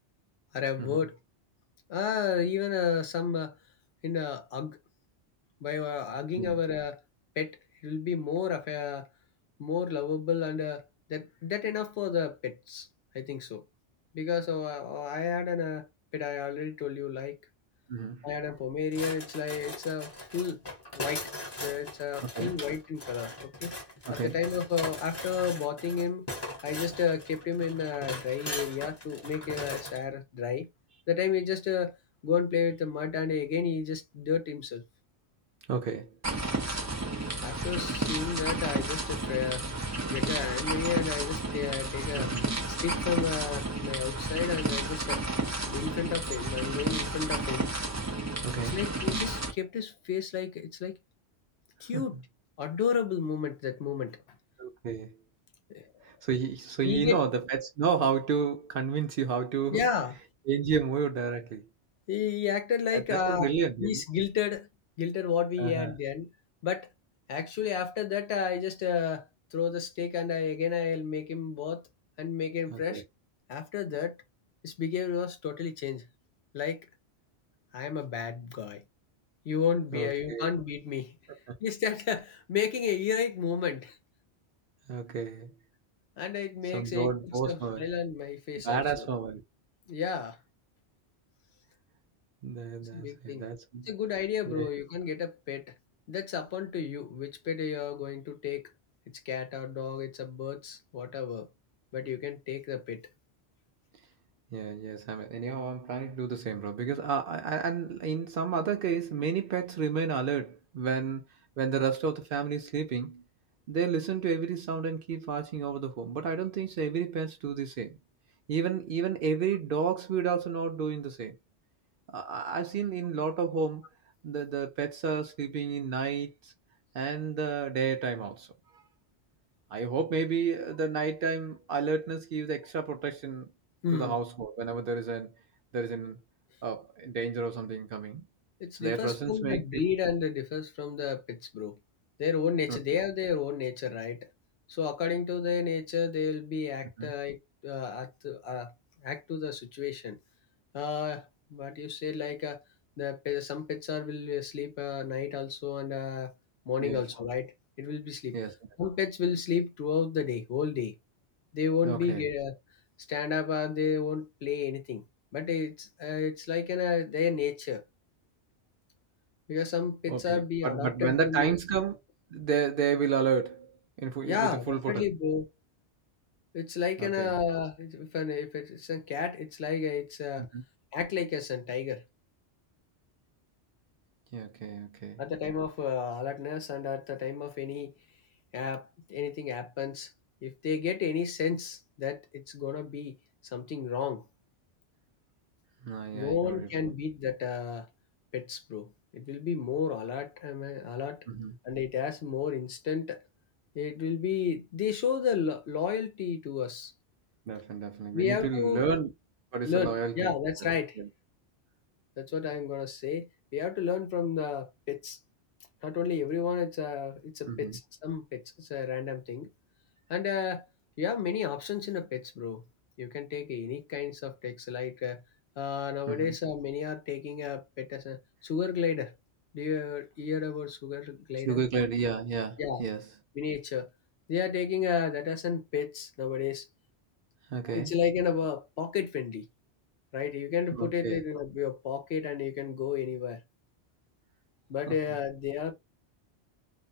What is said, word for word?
or a Mhm. word. Uh, even uh, some uh, in uh, hug, by uh, hugging our uh, pet, it will be more of a more lovable, and uh, that that enough for the pets. I think so, because uh, I had an uh, pet. I already told you, like I Mhm. had a Pomerian. It's like it's a full white. It's a full Okay. white in color. Okay. At the Okay. time of uh, after bathing him, I just uh, kept him in a dry area to make his hair dry. The time he just uh, go and play with the mud, and again he just dirt himself. Okay. After seeing that, I just uh, try- get angry, and I just uh, take a stick from uh, my outside, and I just uh, in front of him. I'm going in front of him. It's like Okay. he just kept his face like it's like cute, adorable moment. That moment, Okay. So he, so he you get know the pets know how to convince you how to yeah. change your mood directly. He, he acted That, like that's a uh, brilliant, you he's know. guilted, guilted what we Uh-huh. had done. But actually, after that, uh, I just uh, throw the stick, and I again I'll make him both and make him fresh. Okay. After that, his behavior was totally changed. Like I am a bad guy. You won't be. You Okay. can't beat me. He started making a heroic moment, Okay. and it makes Some it God puts a boss smile moment, on my face badass also. moment. Yeah, That, it's a that's big thing. that's It's a good idea, bro. great. You can get a pet. That's upon to you. Which pet you are going to take? It's cat or dog. It's a birds, whatever. But you can take the pet. Yeah, yes. I mean, anyhow, I'm planning to do the same, bro. Because uh, I, I, and in some other case, many pets remain alert when when the rest of the family is sleeping. They listen to every sound and keep watching over the home. But I don't think so every pets do the same. Even even every dog's would also not doing the same. I- I've seen in lot of home the the pets are sleeping in night and the daytime also. I hope maybe uh, the nighttime alertness gives extra protection to the Hmm. household whenever there is an there is an uh, danger or something coming. It So their differs presence from the makes it breed, and it differs from the pets, bro. Their own nature. They okay. have their own nature, right? So according to their nature, they will be act Mhm. uh, uh, act, uh, act to the situation. Uh, what you say, like uh, the pe- some pets are will uh, sleep uh, night also, and uh, morning Yes. also, right? It will be sleep. Yes. Some pets will sleep throughout the day, whole day. They won't be Okay. uh, stand up, or they won't play anything. But it's uh, it's like in uh, their nature, because some pets Okay. are be But but adopted when the to. times come, they they will alert in full, with Yeah, the full definitely, protection. bro. It's like an Okay. uh, if an if it's a cat, it's like a, it's a Mhm. act like as a tiger Yeah. Okay. Okay. at the time of uh, alertness, and at the time of any uh, anything happens. If they get any sense that it's gonna be something wrong, No, yeah, no I got one it, can bro. beat that uh, pets, bro. It will be more alert, I mean, alert, Mhm. and it has more instant. It will be. They show the lo- loyalty to us. Definitely, definitely. We We need have to to learn what is the learn. Yeah, loyalty. that's right. Yeah. That's what I'm gonna say. We have to learn from the pets. Not only everyone. It's a it's a Mhm. pets. Some pets. It's a random thing, and uh, you have many options in a pets, bro. You can take any kinds of pets. Like uh, uh, Mhm. nowadays, uh, many are taking a pet as a sugar glider. Do you hear about sugar glider? Sugar glider, yeah, yeah, Yeah, yes. miniature. They are taking uh, that as an pets nowadays. It's Okay, like in a uh, pocket friendly, right? You can put it okay, in a- your pocket, and you can go anywhere. But okay. uh, they are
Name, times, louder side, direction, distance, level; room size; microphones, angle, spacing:
voice 1, 0.5-1.2 1.9-3.5 4.0-4.8 5.6-7.0 7.4-7.6 7.8-9.1 9.6-10.8 11.1-12.9 13.1-13.6 14.1-15.9 16.1-17.4 18.2-20.6 20.9-21.2 21.6-23.7 24.1-26.3 26.6-30.7 31.1-31.9 32.2-34.8 37.4-39.6 40.1-42.3 42.7-45.2 45.7-47.7 48.6-51.0 51.8-52.2 52.6-54.2 55.7-55.9 56.8-57.2 59.7-60.1 62.1-63.5 63.8-64.7 65.0-66.3 66.6-66.9 67.3-69.2 69.5-71.8 72.2-73.0 73.5-74.2 74.6-76.0 76.5-76.8 77.7-78.8 79.5-81.2 81.6-84.0 86.2-89.1 89.9-90.4 92.9-93.5 93.8-95.7 96.1-98.7 99.3-101.5 101.9-103.0 133.8-134.2 138.6-141.8 142.2-144.3 144.7-148.7 149.0-150.2 150.7-151.3 151.5-152.6 153.0-156.3 156.7-157.5 157.8-158.4 158.8-160.9 161.5-162.5 163.1-165.0 165.3-167.8 169.5-171.6 174.2-175.5 176.5-180.5 180.9-182.0 185.2-187.9 188.5-190.1 190.4-193.2 193.5-194.2 196.1-197.9 198.3-201.2 201.6-203.2 203.7-206.9 208.1-208.8 209.6-211.0 212.2-213.3 213.5-215.2 215.8-219.5 220.1-220.6 221.0-222.6 223.0-225.2 225.6-229.1 229.5-231.6 232.6-232.8 233.4-233.9 234.3-236.7 237.7-239.5 240.1-243.4 244.7-245.7, left 7 dB, 75° left, 0.9 m, -32 dB
voice 2, 17.9-18.3 22.3-22.6 24.1-24.3 35.7-36.1 42.1-42.4 48.4-48.8 54.6-55.2 56.0-59.9 60.5-61.6 62.9-64.0 65.6-66.0 72.7-73.0 79.9-80.5 84.9-85.5 86.7-87.8 88.6-89.4 92.4-93.9 94.5-94.7 104.5-111.2 111.6-113.2 113.7-118.0 118.5-121.4 122.1-123.8 124.2-126.5 126.9-128.5 129.7-133.5 133.9-135.3 135.7-136.2 136.6-138.2 138.8-139.8 142.7-142.8 147.0-147.1 156.8-157.0 158.3-158.5 161.8-162.2 170.1-172.0 172.3-173.7 174.0-175.1 177.0-177.3 180.4-180.6 184.3-185.2 195.8-196.9 201.3-201.5 207.5-209.1 209.5-210.3 210.6-211.1 217.5-217.8 226.1-226.3 231.5-233.0 237.5-237.9 240.7-241.2, right 6 dB, 60° right, 0.7 m, -31 dB
sound 1, 18.9-30.0, left 1 dB, 25° left, 0.9 m, -40 dB
sound 2, 36.2-49.5, right 2 dB, 25° right, 0.4 m, -32 dB
2.6 x 2.2 x 2.6 m
omnidirectional pair, 1.1 m